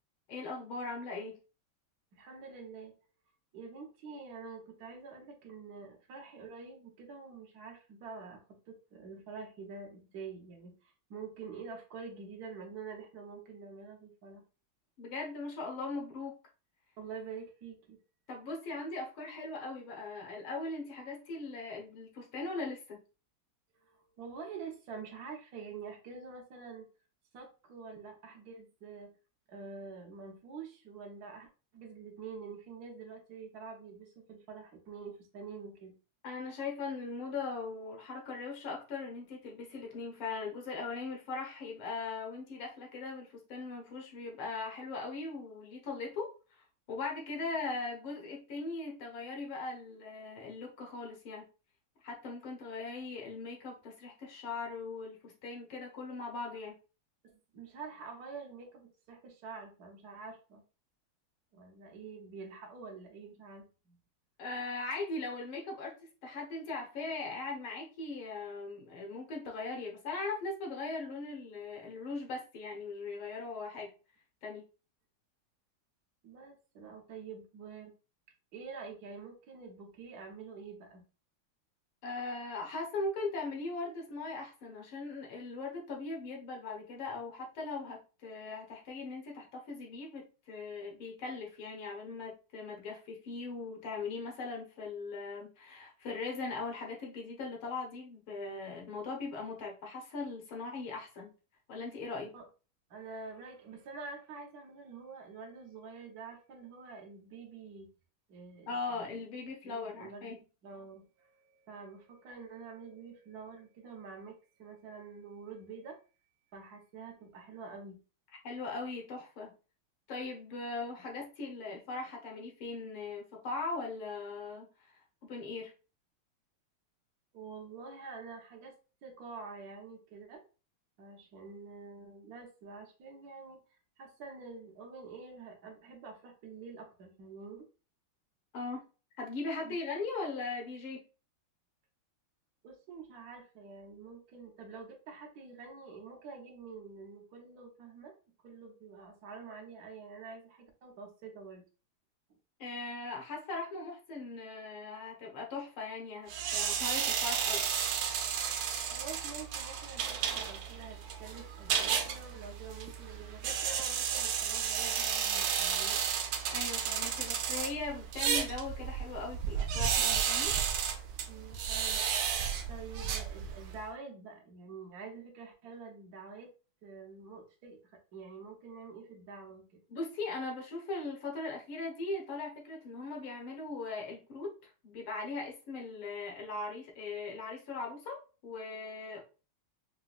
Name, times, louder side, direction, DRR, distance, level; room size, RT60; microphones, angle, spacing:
voice 1, 0.3-1.4 15.0-16.4 18.3-23.0 36.2-51.5 52.0-56.7 64.4-65.9 66.2-73.9 74.4-74.6 82.0-101.3 101.7-102.3 108.7-110.4 118.4-119.5 120.1-125.7 138.5-138.8 139.2-141.0 152.6-157.6 166.5-170.5 179.9-189.2, left 3 dB, 75° left, 1 dB, 1.8 m, -39 dB
voice 2, 2.1-3.0 3.5-14.4 17.0-18.0 23.7-26.9 27.3-29.1 29.5-35.9 57.2-60.6 61.5-64.0 76.2-77.9 78.5-81.0 102.3-102.4 102.9-107.9 108.3-109.0 109.6-116.0 116.5-118.0 127.3-128.7 129.0-130.4 131.0-133.6 134.0-137.7 139.6-139.8 142.6-148.1 148.4-151.6 158.9-166.0 171.3-172.0 172.7-176.5 176.8-179.8, right 5 dB, 55° right, 1 dB, 1.1 m, -47 dB
sound 1, 156.3-173.8, right 8 dB, 90° right, 1.5 m, -33 dB
4.9 x 2.2 x 2.3 m, 0.34 s
omnidirectional pair, 2.4 m